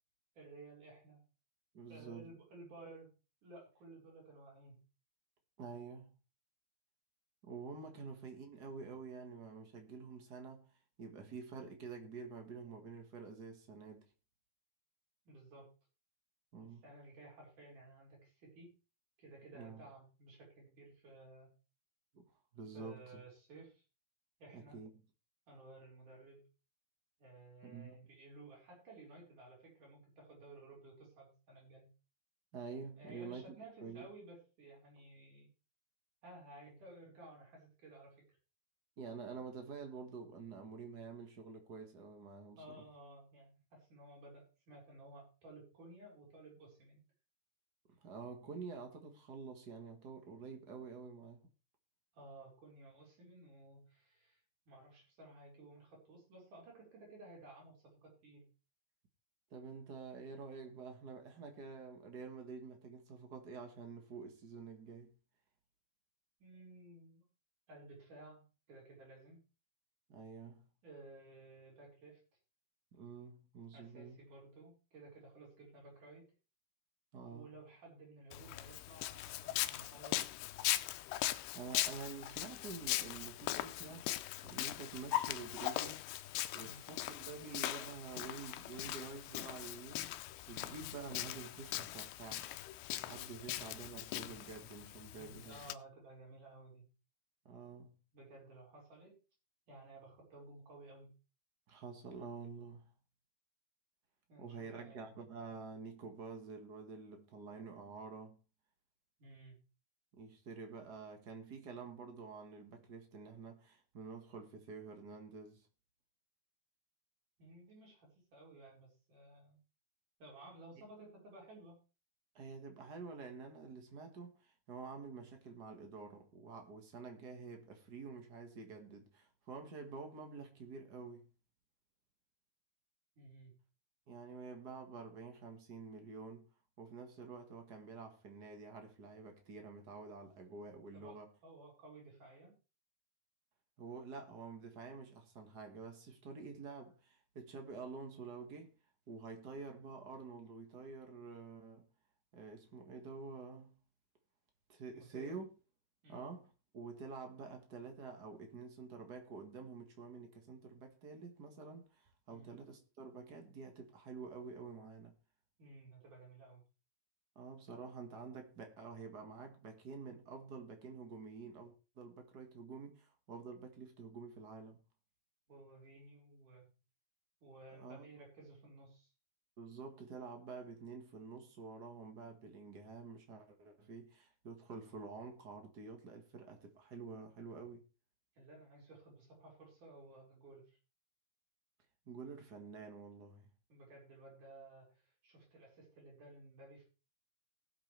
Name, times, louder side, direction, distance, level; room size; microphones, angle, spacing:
voice 1, 0.3-1.2 1.9-3.1 3.4-4.8 15.2-15.7 16.6-18.7 19.2-21.5 22.7-23.8 24.4-24.8 25.5-26.4 27.2-31.9 33.0-35.5 36.2-38.3 42.6-47.0 52.1-54.4 54.7-58.5 66.4-67.3 67.7-69.4 70.8-72.2 73.7-76.3 77.3-80.3 86.6-86.8 95.1-96.8 98.1-99.2 99.7-101.1 104.3-105.3 109.2-109.6 117.4-119.6 120.2-121.8 133.2-133.5 140.9-142.6 154.9-155.4 156.0-156.3 162.3-162.5 165.6-166.6 175.5-176.7 177.4-179.1 188.3-190.8 193.7-196.9, right 2 dB, 50° right, 6.7 m, -56 dB
voice 2, 1.7-2.3 5.6-6.1 7.4-14.1 16.5-16.9 19.5-19.8 22.1-22.3 22.5-23.2 24.5-24.9 27.6-27.9 32.5-33.6 33.8-34.1 39.0-42.6 48.0-51.5 59.5-65.1 70.1-70.7 72.9-74.2 77.1-77.5 81.1-86.1 86.5-90.1 90.5-95.6 97.4-98.0 101.7-102.9 104.4-108.4 110.1-115.7 122.3-131.3 134.1-136.5 136.8-141.3 143.8-148.7 149.1-151.9 152.3-153.7 154.7-155.5 156.1-156.5 156.7-165.1 167.3-174.8 177.7-178.1 179.6-187.9 192.1-193.4, right 5 dB, 70° right, 0.9 m, -49 dB
Walk footsteps, 78.3-95.7, left 15 dB, 80° left, 2.6 m, -40 dB
19.5 x 7.4 x 3.4 m
omnidirectional pair, 4.5 m